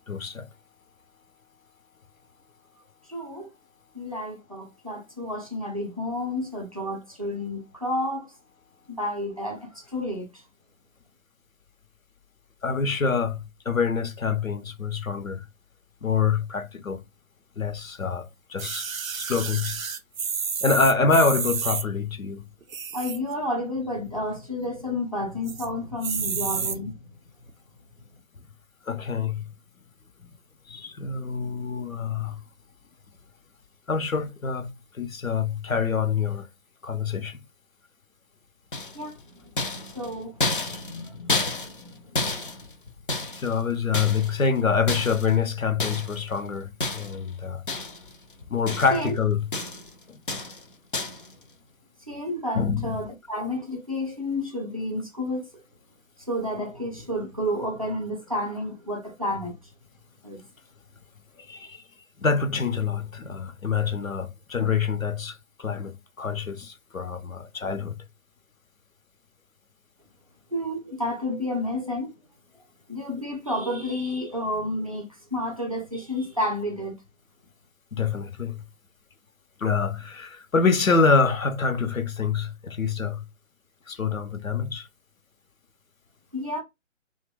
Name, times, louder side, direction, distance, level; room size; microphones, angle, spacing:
voice 1, 0.1-0.5 12.6-13.4 13.7-15.4 16.0-17.0 17.6-18.8 19.2-19.8 20.6-22.4 28.9-29.4 30.7-32.4 33.9-36.5 36.8-37.4 43.4-47.6 48.5-49.5 50.1-50.2 52.5-53.0 61.5-61.8 62.2-67.9 77.9-78.6 79.6-83.2 83.9-84.9, left 5 dB, 85° left, 0.7 m, -26 dB
voice 2, 3.1-3.5 3.9-8.3 8.9-10.3 22.9-26.9 38.9-39.2 39.6-42.3 48.9-49.2 52.1-55.4 56.3-59.6 60.2-60.4 70.5-72.1 72.9-76.9 86.3-86.6, left 1 dB, 30° right, 0.5 m, -31 dB
sound 1, 18.6-21.8 22.6-23.3 23.8-23.9 24.1-24.2 24.5-24.9 25.5-25.7 26.0-26.8 27.5-27.6, right 6 dB, 85° right, 0.6 m, -30 dB
sound 2, 38.7-39.2 39.6-41.9 42.1-43.6 43.9-44.5 44.9-45.4 45.8-46.2 46.8-47.3 47.7-48.2 48.4-49.1 49.5-49.9 50.3-50.6 50.9-51.3, left 2 dB, 40° left, 0.5 m, -30 dB
2.8 x 2.1 x 3.2 m
figure-of-eight pair, 145°, 40 cm